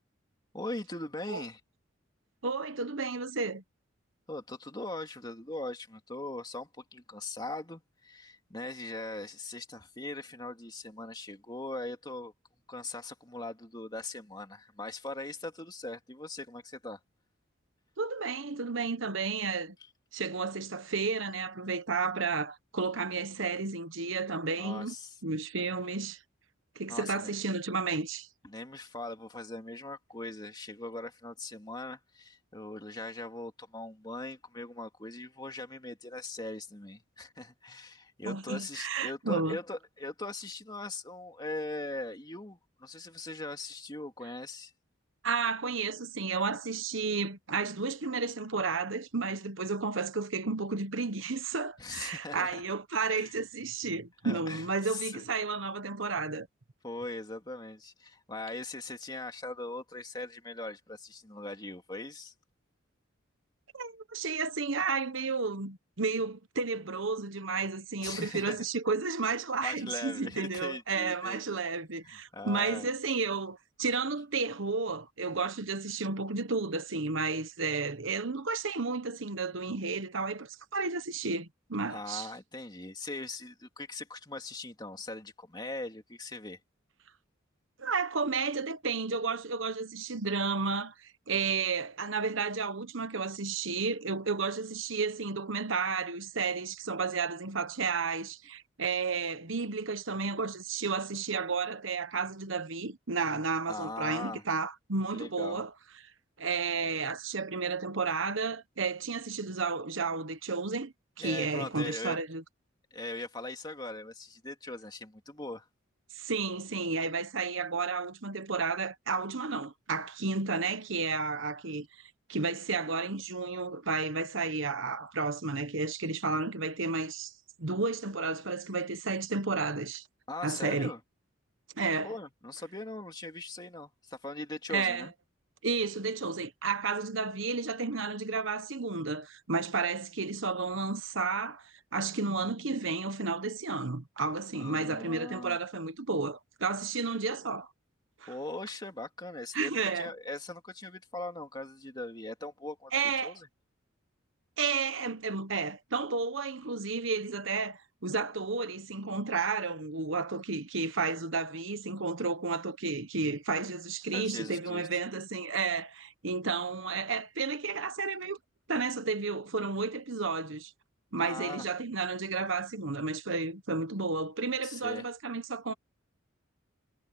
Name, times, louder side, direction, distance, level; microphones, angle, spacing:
voice 1, 0.5-1.6 4.3-12.3 12.7-17.0 24.6-25.1 26.9-27.3 28.4-44.7 51.8-52.6 53.1-53.3 54.2-55.2 56.8-62.3 68.0-68.7 69.6-71.6 72.0-72.9 81.9-86.6 103.7-104.4 105.1-105.7 111.2-112.2 112.9-115.7 130.3-131.0 132.0-135.1 144.5-145.6 148.3-152.9 153.2-153.5 164.1-164.9 171.2-171.7 174.6-175.0, left 2 dB, 20° left, 2.8 m, -40 dB
voice 2, 2.4-3.6 18.0-19.7 20.1-24.9 25.2-26.2 26.8-28.3 38.2-39.6 45.2-56.5 63.7-82.3 87.8-105.7 106.4-112.4 116.1-121.9 122.3-127.3 127.6-130.0 130.4-130.9 131.8-132.1 134.7-135.1 135.6-147.7 148.2-148.3 149.5-150.1 152.9-153.4 154.6-168.4 168.7-170.7 171.1-175.7, right 4 dB, 70° right, 1.2 m, -32 dB
head